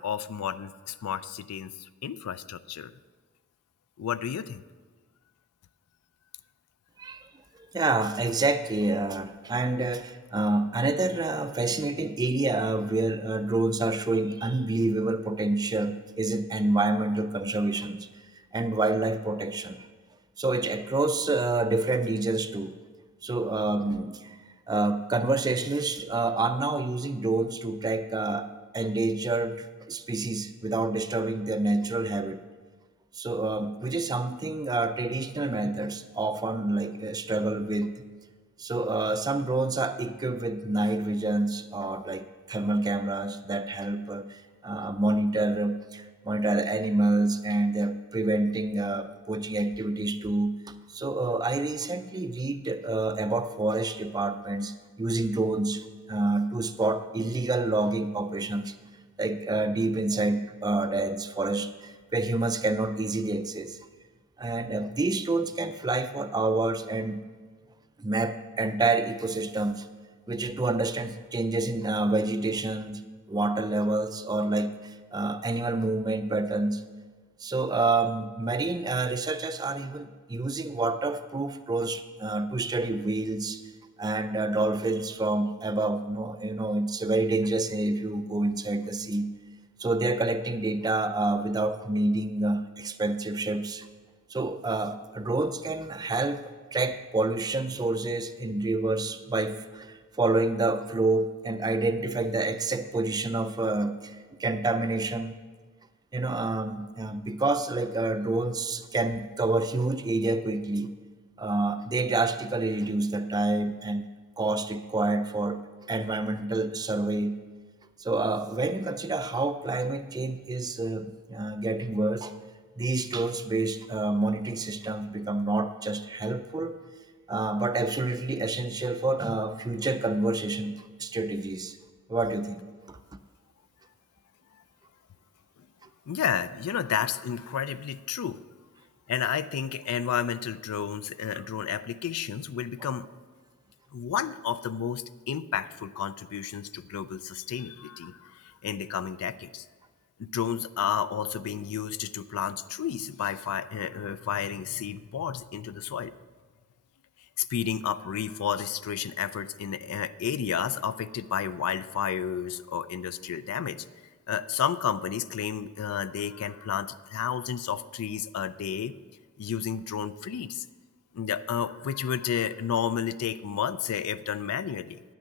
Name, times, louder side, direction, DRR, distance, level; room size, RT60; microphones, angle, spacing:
voice 1, 0.0-2.9 4.0-4.6 136.1-138.4 139.1-143.1 143.9-149.7 150.2-156.1 157.4-163.8 164.3-168.9 169.4-170.6 171.1-175.0, left 8 dB, 75° left, 16 dB, 0.4 m, -31 dB
voice 2, 7.7-18.1 18.5-19.9 20.4-22.8 23.2-24.4 24.7-32.4 33.1-38.0 38.6-58.7 59.2-63.8 64.4-67.2 68.0-69.9 70.3-73.0 73.3-76.8 77.4-83.6 84.0-89.3 89.8-93.9 94.3-96.4 96.7-105.3 106.1-110.9 111.4-114.1 114.4-115.6 115.9-117.4 118.0-122.3 122.8-126.8 127.3-131.8 132.1-132.6 132.9-133.0 141.3-141.4, right 2 dB, 20° right, 10 dB, 0.4 m, -28 dB
10.0 x 6.1 x 6.8 m, 1.4 s
head